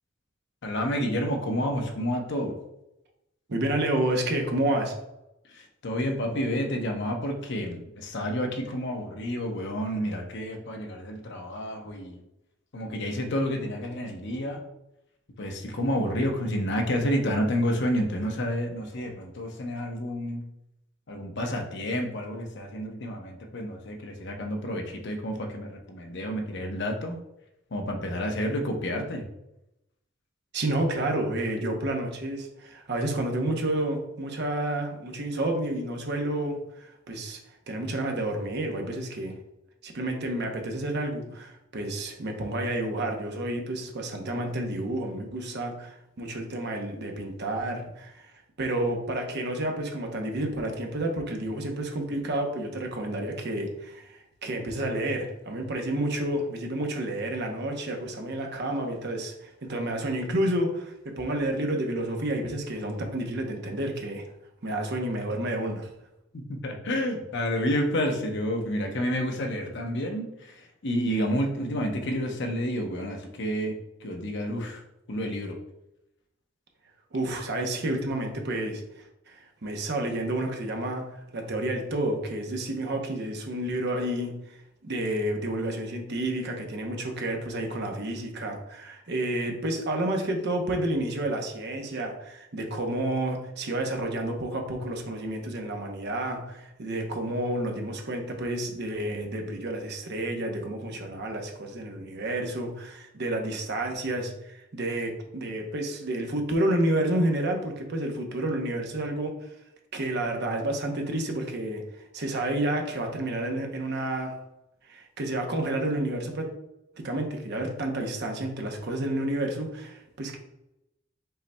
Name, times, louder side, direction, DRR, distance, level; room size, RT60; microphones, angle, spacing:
voice 1, 0.6-2.5 5.5-12.2 12.7-14.6 15.4-20.4 21.1-27.2 27.7-29.2 66.3-74.8 75.1-75.6, equal, 60° left, 3 dB, 0.7 m, -30 dB
voice 2, 3.5-4.9 30.5-39.3 39.8-48.3 48.6-64.3 64.6-65.9 77.1-109.4 109.9-114.4 114.9-116.5 116.9-120.4, right 1 dB, 60° right, 3 dB, 0.8 m, -30 dB
5.6 x 4.0 x 2.2 m, 0.87 s
head